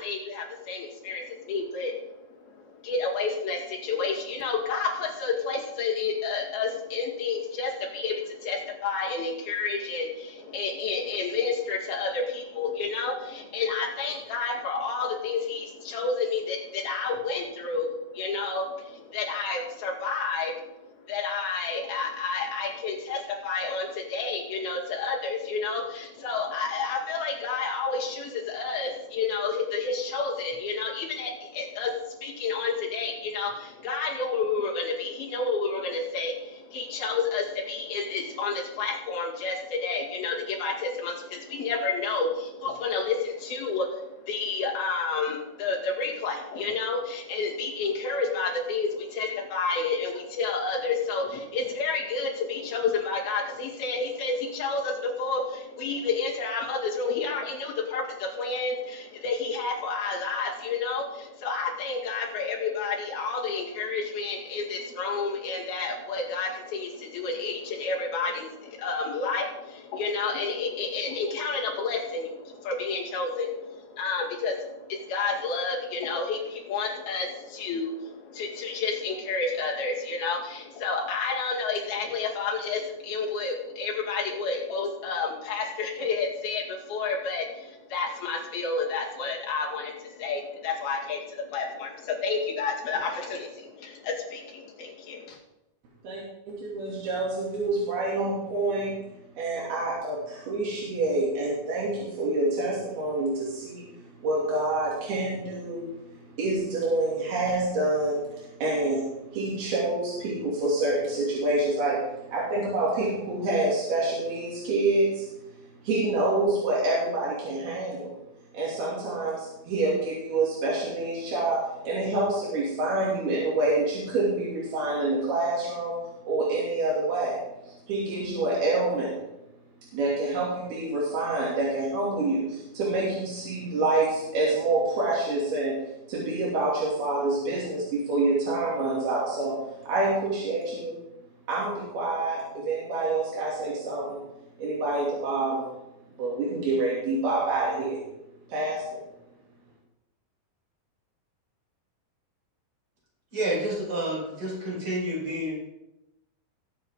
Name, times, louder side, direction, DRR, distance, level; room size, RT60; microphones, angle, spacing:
voice 1, 0.0-95.4, left 4 dB, 80° left, -1 dB, 4.0 m, -30 dB
voice 2, 96.0-98.9 99.4-103.8 104.2-105.9 106.4-109.1 109.3-112.0 112.3-115.3 115.8-118.1 118.5-121.6 121.8-126.0 126.2-127.4 127.9-129.2 129.9-135.7 136.1-139.6 139.9-141.0 141.5-144.2 144.6-145.7 146.2-148.0 148.5-149.0, right 2 dB, 90° right, -6 dB, 4.7 m, -27 dB
voice 3, 153.3-155.6, right 1 dB, 35° right, -5 dB, 5.6 m, -29 dB
20.5 x 8.0 x 3.8 m, 0.91 s
omnidirectional pair, 4.3 m